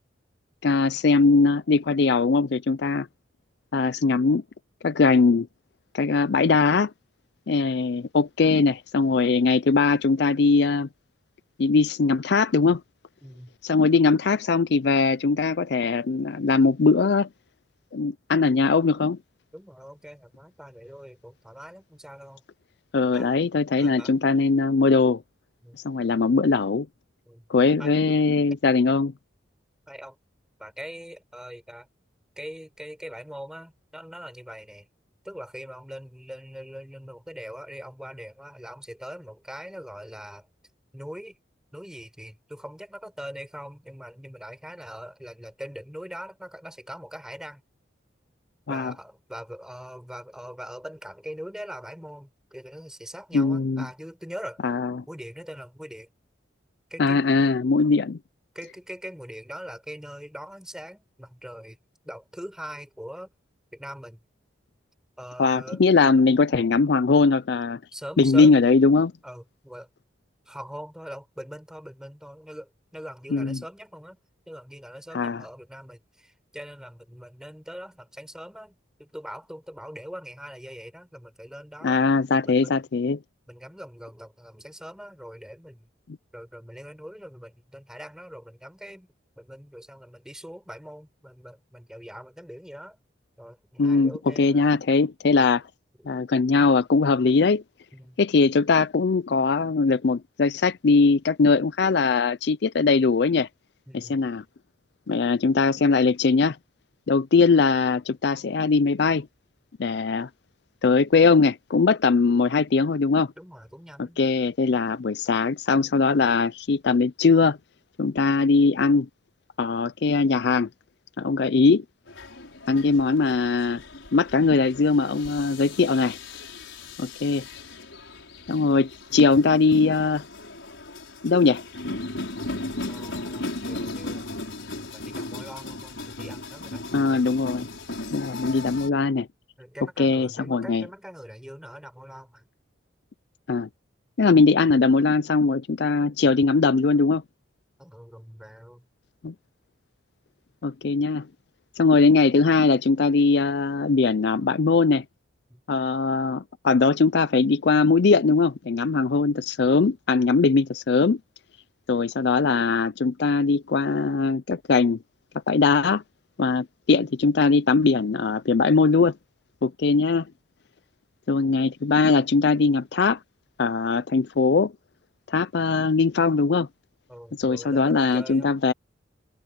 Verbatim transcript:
À, xem ờ, đi qua đèo đúng không? Thì chúng ta ờ, sẽ ngắm các gành, các ờ, bãi đá. Ờ, ok này, xong rồi ngày thứ ba chúng ta đi ờ, đi, đi ngắm tháp đúng không? Ừ. Xong rồi đi ngắm tháp xong thì về chúng ta có thể làm một bữa ăn ở nhà ông được không? Đúng rồi, ok, thoải mái, ta vậy thôi cũng thoải mái lắm, không sao đâu. Ờ à, đấy, tôi thấy à, là à, chúng ta nên ờ, mua đồ ừ, xong rồi làm một bữa lẩu ừ. cuối à, với gia đình ông. Hay ông, và cái ơi ta cái cái cái bãi môn á, nó nó là như vậy nè. Tức là khi mà ông lên lên lên lên, lên một cái đèo á, đi ông qua đèo á là ông sẽ tới một cái nó gọi là núi. Núi gì thì tôi không chắc nó có tên hay không, nhưng mà nhưng mà đại khái là ở là, là trên đỉnh núi đó nó nó sẽ có một cái hải đăng. và Wow. và ờ, và ờ, và ở bên cạnh cái núi đấy là bãi môn, thì tụi nó sẽ sát nhau á. Ừm, À tôi, tôi nhớ rồi, à mũi điện, nó tên là mũi điện. cái cái à à mũi điện. cái cái cái cái mũi điện đó là cái nơi đón ánh sáng mặt trời độc thứ hai của Việt Nam mình. Wow, thế Ờ, nghĩa là mình có thể ngắm hoàng hôn hoặc là sớm bình minh sớm ở đấy đúng không? ờ và- hoàng hôn thôi, đâu bình minh thôi, bình minh thôi, nó, gần- nó gần như là nó Ừm, sớm nhất luôn á. Nó gần như là nó sớm nhất à ở Việt Nam mình, cho nên là mình mình nên tới đó thật sáng sớm á. Tôi, tôi bảo tôi tôi bảo để qua ngày hai là do vậy đó, là mình phải lên đó. à ra mình thế mình ra thế. mình ngắm gần gần tầm tầm sáng sớm á, rồi để mình rồi rồi mình leo lên núi, rồi mình lên thải đăng đó, rồi mình ngắm cái bình minh, rồi xong là mình đi xuống bãi môn, mình mình, mình dạo dạo mình tắm biển gì đó, rồi ngày hai thì Ừm, ok ok rồi đó. nha, thế thế là à, gần nhau và cũng hợp lý đấy. Ừ. Thế thì chúng ta cũng có được một danh sách đi các nơi cũng khá là chi tiết và đầy đủ ấy nhỉ. Ừ. Để xem nào. Vậy là chúng ta xem lại lịch trình nhá. Đầu tiên là chúng ta sẽ đi máy bay để tới quê ông này, cũng mất tầm một hai tiếng thôi đúng không? Đúng rồi, cũng nhanh. Ok, đây là buổi sáng, xong sau đó là khi tầm đến trưa chúng ta đi ăn ở cái nhà hàng mà ông gợi ý, ăn cái món mà mắt cá ngừ đại dương mà ông ờ, giới thiệu này. Ok, xong rồi chiều chúng ta đi ờ, đâu nhỉ? Chiều như là mình đi đầm Ô Loan không, không mình đi ăn đó, mình ăn Ờ, mình ăn đúng rồi, đúng rồi, mình đi đắm môi này. cái mắt Ok, cá ngừ cái xong mắt rồi cái cái ngày mắt cá ngừ đại dương nó ở đầm Ô Loan mà. à, thế là mình đi ăn ở đầm Ô Lan xong rồi chúng ta chiều đi ngắm đầm luôn đúng không? Ừ, rồi mình về luôn. Ok nha. Xong rồi đến ngày thứ hai là chúng ta đi à, biển à, Bãi Môn này. Ờ, ở đó chúng ta phải đi qua Mũi Điện đúng không? Để ngắm hoàng hôn thật sớm, à, ngắm bình minh thật sớm. Rồi sau đó là chúng ta đi qua các gành, các bãi đá, và tiện thì chúng ta đi tắm biển ở biển Bãi Môn luôn. Ok nhá. Rồi ngày thứ ba là chúng ta đi ngắm tháp ở thành phố tháp uh, Nghinh Phong đúng không? Ừ, Rồi ừ, sau đó lên là chơi chúng á. ta về.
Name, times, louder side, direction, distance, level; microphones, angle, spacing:
voice 1, 0.6-3.1 3.7-4.4 4.8-5.5 5.9-6.9 7.5-10.9 11.6-12.8 13.6-17.3 17.9-19.2 22.9-25.2 25.8-26.9 27.5-29.1 48.7-48.9 53.3-53.9 54.6-55.0 57.0-58.2 65.4-67.8 68.2-69.1 73.3-73.6 75.1-75.4 81.8-83.2 93.8-95.6 96.1-97.6 98.2-103.5 103.9-104.4 105.1-106.6 107.1-109.3 109.8-110.3 110.8-113.3 114.0-117.6 118.0-119.1 119.6-120.7 121.2-121.8 122.7-123.8 124.1-126.2 127.0-127.4 128.5-130.2 131.2-131.6 136.9-137.7 138.1-139.3 140.0-140.9 143.5-143.7 144.2-147.2 149.2-149.3 150.6-151.3 151.8-155.0 155.7-161.2 161.9-165.0 165.5-166.0 166.4-169.1 169.6-170.3 171.3-173.2 173.6-174.7 175.3-176.7 177.4-178.7, left 4 dB, 55° left, 0.4 m, -21 dB
voice 2, 13.2-13.5 19.5-22.4 23.1-23.3 23.8-24.1 25.6-25.8 27.3-27.5 27.8-28.2 29.9-30.1 30.6-31.9 32.4-34.9 35.2-40.5 40.9-41.4 41.7-47.6 48.7-54.6 55.1-56.1 56.9-57.2 58.5-61.8 62.0-63.3 63.7-64.2 65.2-65.8 67.9-68.6 69.2-69.9 70.5-74.2 74.5-82.0 82.4-82.8 83.5-85.8 86.3-89.1 89.4-93.0 93.4-94.7 97.9-98.2 103.9-104.1 113.4-114.2 132.9-134.6 134.9-137.2 139.6-142.4 147.8-148.8 155.5-155.6 177.1-178.5, equal, 5° right, 5.0 m, -42 dB
sound 1, 122.1-138.9, left 2 dB, 75° left, 5.1 m, -37 dB
head